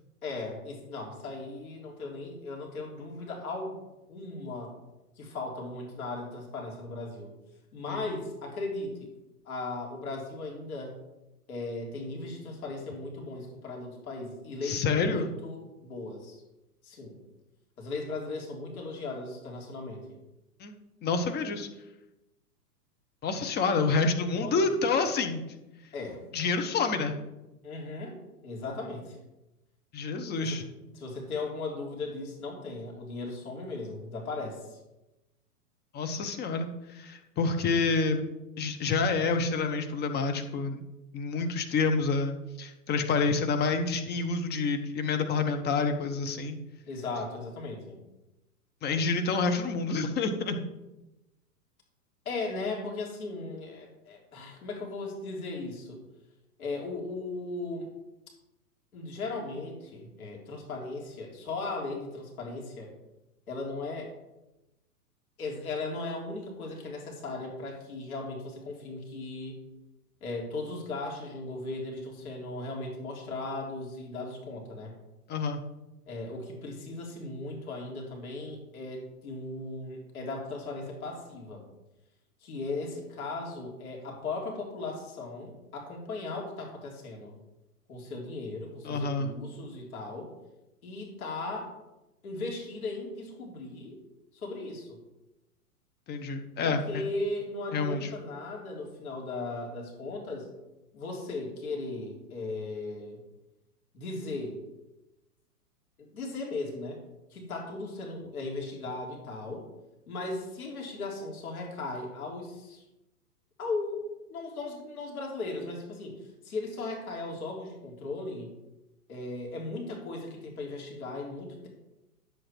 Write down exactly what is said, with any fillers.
É, isso, não, isso aí não tenho nem, eu não tenho dúvida alguma que falta muito na área de transparência no Brasil. Hum. Mas, acredite, a, o Brasil ainda é, tem níveis de transparência muito bons comparado a outros países e leis Sério? muito boas. Sim. As leis brasileiras são muito elogiadas internacionalmente. Hum, não sabia disso. Nossa senhora, o resto do mundo, então assim, É. dinheiro some, né? Uhum, exatamente. Se Jesus. você, se você tem alguma dúvida disso, não tenha. O dinheiro some mesmo, desaparece. Nossa senhora. Porque já é extremamente problemático em muitos termos a transparência, ainda mais em uso de, de emenda parlamentar e coisas assim. Exato, exatamente. Mas gira então o resto do mundo. É, né? Porque assim, é- é- como é que eu vou dizer isso? É, o, o- geralmente, é, transparência, só a lei de transparência, ela não é, é- ela não é a única coisa que é necessária para que realmente você confirme que é, todos os gastos de um governo eles estão sendo realmente mostrados e dados conta, né? Aham. É, o que precisa-se muito ainda também é de um, é da transparência passiva. Que é, nesse caso, é a própria população acompanhar o que está acontecendo com o seu dinheiro, com seus Aham. recursos e tal, e tá investida em descobrir sobre isso. Entendi. É, é, Porque não adianta realmente. nada, no final da- das contas, você querer é, dizer, dizer mesmo, né, que tá tudo sendo é, investigado e tal, mas se a investigação só recai aos Não, não, os não os brasileiros, mas tipo assim, se ele só recai aos órgãos de controle, é, é muita coisa que tem para investigar e muito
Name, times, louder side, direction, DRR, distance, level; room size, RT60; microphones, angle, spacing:
voice 1, 0.2-3.8 4.1-4.7 5.2-7.3 7.7-9.1 9.5-10.9 11.5-16.4 16.8-17.2 17.8-20.0 24.3-24.6 25.9-26.2 27.6-29.2 30.4-30.6 30.9-34.8 37.4-37.5 46.9-48.0 52.3-56.0 56.6-57.9 58.9-62.9 63.5-64.1 65.4-69.6 70.2-74.9 76.1-81.6 82.4-87.3 87.9-90.3 90.8-91.7 92.2-94.0 94.3-94.9 96.6-100.5 100.9-103.2 103.9-104.6 106.0-107.0 107.3-109.7 110.1-112.8 113.6-118.5 119.1-121.7, left 3 dB, 65° left, -1 dB, 3.4 m, -37 dB
voice 2, 14.6-15.3 20.6-20.7 21.0-21.7 23.2-25.5 26.3-27.2 29.9-30.6 35.9-38.2 38.6-40.8 41.1-46.6 48.8-50.6 75.3-75.6 88.8-89.3 96.1-96.8 97.7-98.1, left 4 dB, 20° left, 6 dB, 1.1 m, -28 dB
10.5 x 7.9 x 4.5 m, 0.97 s
hypercardioid pair, 115°, 46 cm